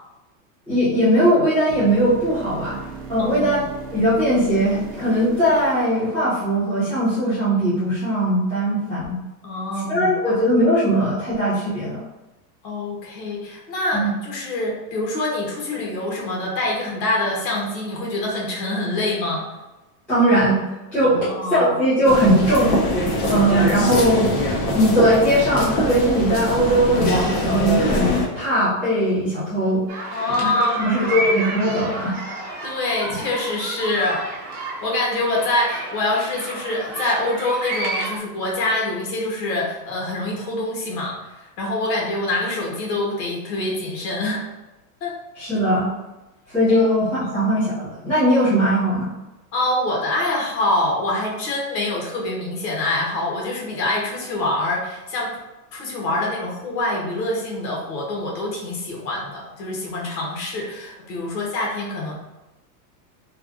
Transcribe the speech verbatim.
也也没有微单也没有不好吧。嗯，微单比较便携，可能在画幅和像素上比不上单反，其他哦，我觉得没有什么太大区别的。OK，那就嗯。是比如说你出去旅游什么的，带一个很大的相机，你会觉得很沉很累吗？当然，就相哦，机就很重，呃，然后你走在街上，特别是你在欧洲的话，呃，你很怕被小偷一不小心就给拿走了。对，确实是。我感觉我在我要是就是在欧洲那种就是国家，有一些就是呃很容易偷东西嘛，然后我感觉我拿个手机都得特别谨慎。是的，所以就换想换个小的。那你有什么爱好吗？啊，我的爱好我还真没有特别明显的爱好，我就是比较爱出去玩儿，像出去玩儿的那种户外娱乐性的活动，我都挺喜欢的，就是喜欢尝试，比如说夏天可能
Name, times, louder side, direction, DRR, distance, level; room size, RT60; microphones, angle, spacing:
voice 1, 0.7-2.8 3.1-3.6 3.9-9.2 9.9-12.0 13.9-14.1 20.1-20.6 20.9-22.8 23.3-24.3 24.7-29.8 30.4-32.2 45.3-45.9 46.5-49.1, equal, 5° left, -16 dB, 0.9 m, -19 dB
sound 1, 1.7-6.8 10.7-10.8, right 4 dB, 40° right, 0.5 m, -38 dB
voice 2, 3.2-3.7 9.4-10.4 12.6-19.4 21.0-21.7 23.8-23.9 30.1-31.3 31.7-32.0 32.6-34.2 34.5-41.2 41.6-44.4 45.0-45.1 46.7-46.8 47.2-47.3 49.5-55.3 55.7-62.1, left 2 dB, 80° left, -2 dB, 1.2 m, -25 dB
sound 2, 22.1-28.3, left 1 dB, 60° left, 0.9 m, -23 dB
sound 3, 29.9-38.2, right 2 dB, 60° right, 0.9 m, -31 dB
3.3 x 2.4 x 2.5 m, 1.0 s
supercardioid pair, 165°, 50 cm